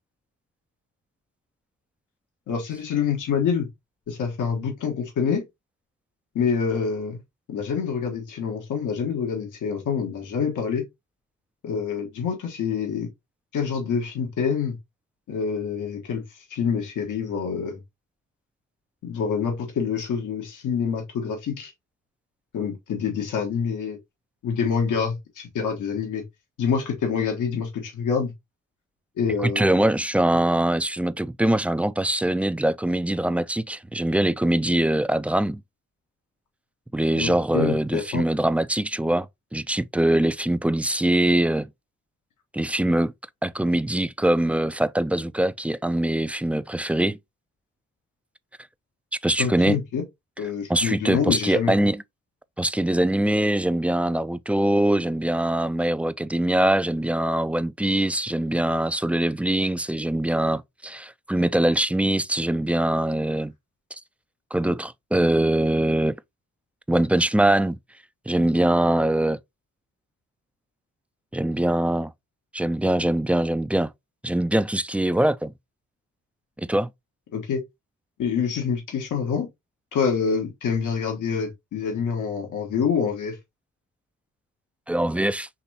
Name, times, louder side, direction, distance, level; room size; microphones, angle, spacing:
voice 1, 2.5-3.7 4.1-5.4 6.3-7.2 7.5-10.8 11.6-13.1 13.5-14.8 15.3-16.2 16.5-17.8 19.0-21.7 22.5-24.0 24.4-26.2 26.6-28.3 29.2-29.8 37.1-38.2 49.4-50.0 50.4-51.8 77.3-77.6 78.2-79.5 79.9-83.4, left 6 dB, 85° left, 1.4 m, -26 dB
voice 2, 29.4-35.6 36.9-41.7 42.5-43.1 43.4-47.2 49.2-49.8 50.7-52.0 52.6-63.5 64.5-66.2 66.9-67.8 68.3-69.4 71.3-72.1 72.5-73.9 74.2-75.5 76.6-76.9 84.9-85.5, right 1 dB, 5° right, 0.3 m, -23 dB
5.6 x 3.1 x 2.8 m
cardioid pair, 70°, 30 cm